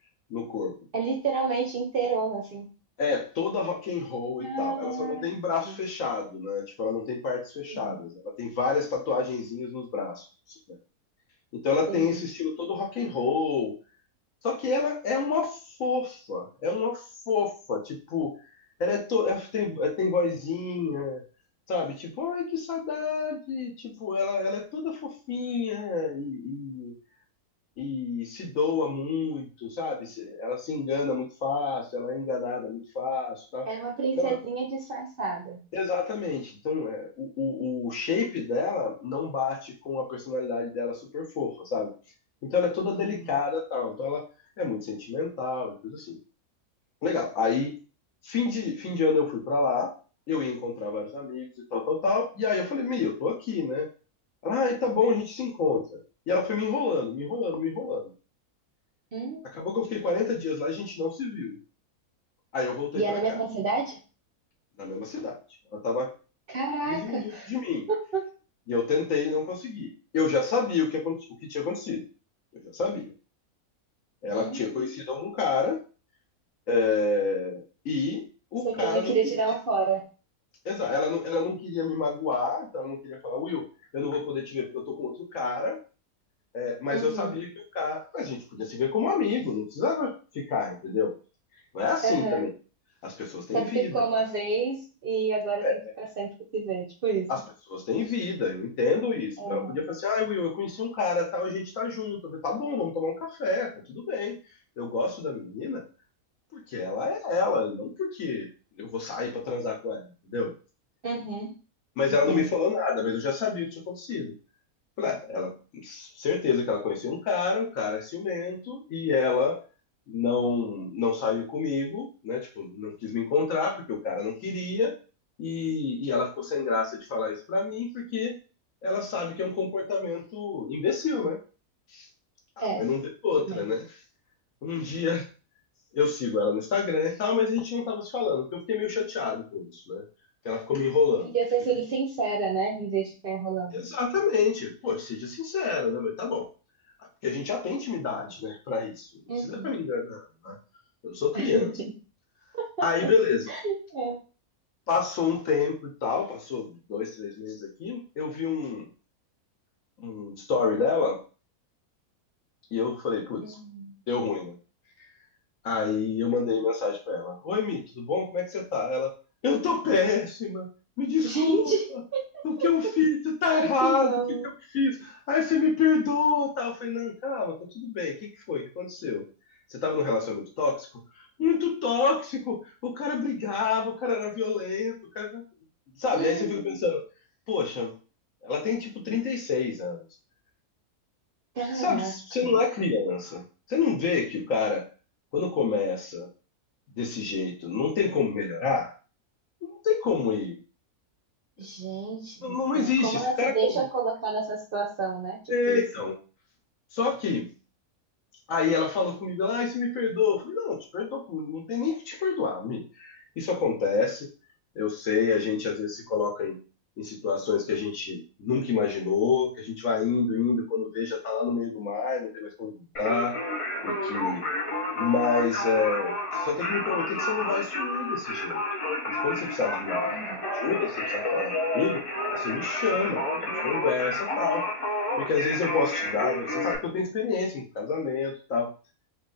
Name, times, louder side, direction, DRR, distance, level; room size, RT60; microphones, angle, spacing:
voice 1, 0.3-0.8 3.0-10.3 11.6-13.7 14.4-18.4 18.8-21.2 21.7-26.9 27.8-33.7 34.1-34.4 35.7-41.9 42.4-44.3 44.6-46.2 47.0-47.8 48.2-50.0 50.3-53.9 54.4-56.0 56.3-58.1 59.5-61.6 62.5-63.4 64.8-65.4 65.7-66.1 66.9-67.9 68.7-72.0 72.5-73.1 74.2-75.8 76.7-79.1 80.6-83.7 83.9-85.8 86.5-91.1 91.7-92.5 93.0-94.0 95.6-95.8 97.3-97.4 97.7-104.4 104.8-105.8 106.5-108.5 108.8-110.5 112.0-114.4 115.0-119.6 120.1-124.9 125.4-128.4 128.8-131.4 131.9-132.1 132.6-133.8 134.6-135.3 135.9-140.0 140.4-141.3 143.7-146.5 147.2-149.1 149.4-150.6 151.0-151.7 152.8-153.5 154.9-158.9 160.0-161.2 162.7-163.6 164.1-164.5 165.6-169.1 169.4-170.7 171.0-172.0 172.4-174.2 174.7-179.3 179.7-185.4 186.0-187.0 187.5-187.9 188.4-190.0 191.7-193.4 193.7-194.9 195.3-196.3 196.9-198.9 199.6-200.6 202.4-203.9 205.5-206.2 206.9-207.5 208.5-214.3 214.7-216.6 217.0-223.5 223.8-224.5 225.0-228.6 229.1-234.7 235.2-238.7, left 5 dB, 65° left, 1 dB, 1.2 m, -28 dB
voice 2, 0.9-2.7 4.4-5.3 5.6-5.7 7.7-8.0 11.9-12.2 33.7-35.6 42.9-43.3 59.1-59.4 62.9-64.0 66.5-67.5 67.9-68.3 74.3-74.9 78.6-80.0 86.9-87.3 92.0-92.4 93.5-97.3 99.4-99.8 111.0-111.5 112.1-112.5 132.6-132.8 133.3-133.7 141.3-143.8 149.3-149.7 151.3-151.7 152.5-153.1 153.5-154.2 163.4-164.0 171.2-172.4 173.5-174.5 186.1-186.8 191.6-192.1 192.4-192.6 201.6-205.4 205.7-205.8 230.1-230.4, right 4 dB, 55° right, 0 dB, 0.6 m, -29 dB
Singing, 222.9-236.7, left 2 dB, 40° left, 0.5 m, -30 dB
3.1 x 2.5 x 3.8 m, 0.34 s
omnidirectional pair, 1.6 m